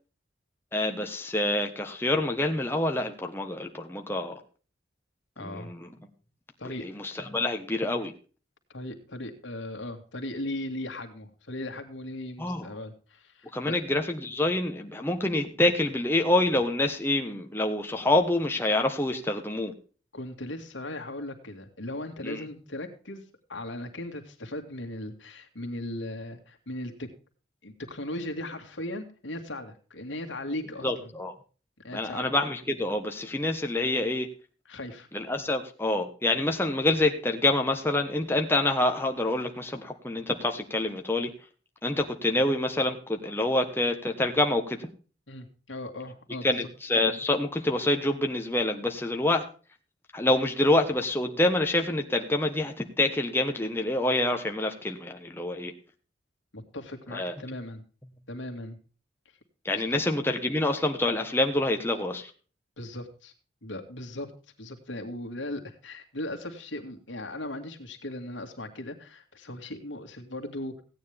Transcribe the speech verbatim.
آه بس آه كاختيار مجال من الاول، لا البرمجه البرمجه اه مم، طريق مستقبلها كبير قوي. طريق طريق اه آه، طريق ليه ليه حجمه، طريق ليه حجمه ليه اه مستقبل. وكمان لا. الجرافيك ديزاين ممكن يتاكل بالاي اي لو الناس ايه، لو صحابه مش هيعرفوا يستخدموه. كنت لسه رايح اقول لك كده، اللي هو انت مم. لازم تركز على انك انت تستفاد من ال من ال من التك التكنولوجيا دي حرفيا، ان هي تساعدك، ان هي تعليك اصلا، بالظبط اه. ان هي انا انا تساعدك. بعمل كده اه، بس في ناس اللي هي ايه، خايف. للاسف اه. يعني مثلا مجال زي الترجمه مثلا، انت انت انا ه- هقدر اقول لك مثلا بحكم ان انت بتعرف تتكلم ايطالي، انت كنت ناوي مثلا كنت اللي هو ت- ت- ترجمه وكده. امم اه اه دي اه كانت بالظبط. آه، ص- ممكن تبقى سايد جوب بالنسبه لك، بس دلوقتي لو مش دلوقتي بس قدام، انا شايف ان الترجمه دي هتتاكل جامد، لان الاي اي هيعرف يعملها في كلمه، يعني اللي هو ايه. متفق معاك آه تماما، تماما. يعني الناس متفق. المترجمين اصلا بتوع الافلام دول هيتلغوا اصلا. بالظبط، ب- بالظبط بالظبط، وده ال- ده للاسف شيء م- يعني انا ما عنديش مشكله ان انا اسمع كده، بس هو شيء مؤسف برضو.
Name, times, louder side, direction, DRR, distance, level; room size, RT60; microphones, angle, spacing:
voice 1, 0.7-4.4 5.4-5.9 6.6-8.1 12.4-12.7 13.5-19.7 22.2-22.4 30.8-31.3 31.9-34.3 35.1-41.3 41.8-44.9 46.4-49.4 50.1-55.7 57.1-57.3 59.6-62.3, left 1 dB, 10° left, 4 dB, 1.3 m, -27 dB
voice 2, 5.4-5.7 6.6-6.9 8.7-13.8 20.1-23.2 23.5-27.1 27.6-31.1 31.8-32.3 34.7-35.1 41.9-42.0 45.3-46.6 56.5-57.8 58.3-58.8 59.9-60.0 62.8-63.3 63.6-64.3 64.6-70.8, left 1 dB, 90° left, 5 dB, 2.2 m, -38 dB
16.0 x 9.5 x 3.5 m, 0.37 s
head